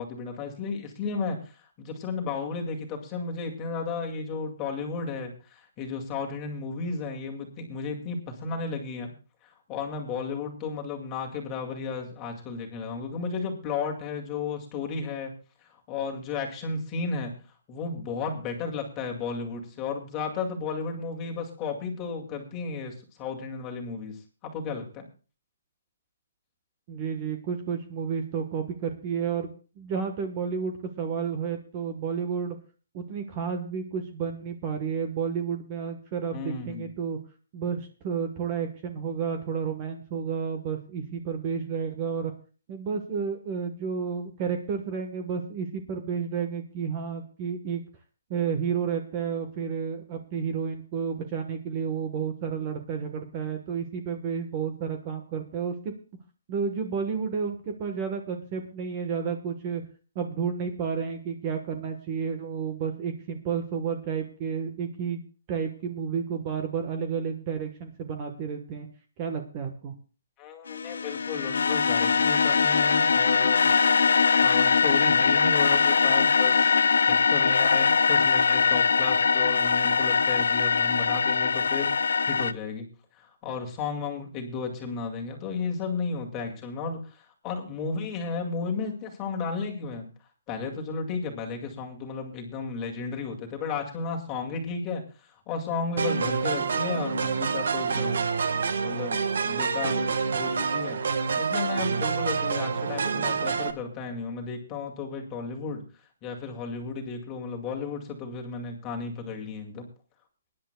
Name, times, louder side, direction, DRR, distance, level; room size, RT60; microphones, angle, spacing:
voice 1, 0.0-1.4 1.8-9.1 9.7-15.3 15.9-17.4 17.7-25.1 36.3-36.9 70.4-73.7 74.4-76.7 77.1-82.9 83.1-90.1 90.5-95.0 95.5-98.2 98.8-101.0 101.4-105.8 106.2-109.9, left 4 dB, 15° left, 2 dB, 2.2 m, -33 dB
voice 2, 26.9-29.5 29.8-32.6 32.9-37.2 37.5-42.3 42.7-47.8 48.3-55.9 56.5-59.8 60.1-68.9 69.2-69.9, right 6 dB, 20° right, 6 dB, 1.2 m, -31 dB
sound 1, 70.7-82.5, left 5 dB, 80° left, 0.7 m, -22 dB
sound 2, 96.0-103.7, right 5 dB, 65° right, 1.4 m, -27 dB
23.5 x 10.5 x 2.2 m, 0.36 s
hypercardioid pair, 175°, 0 cm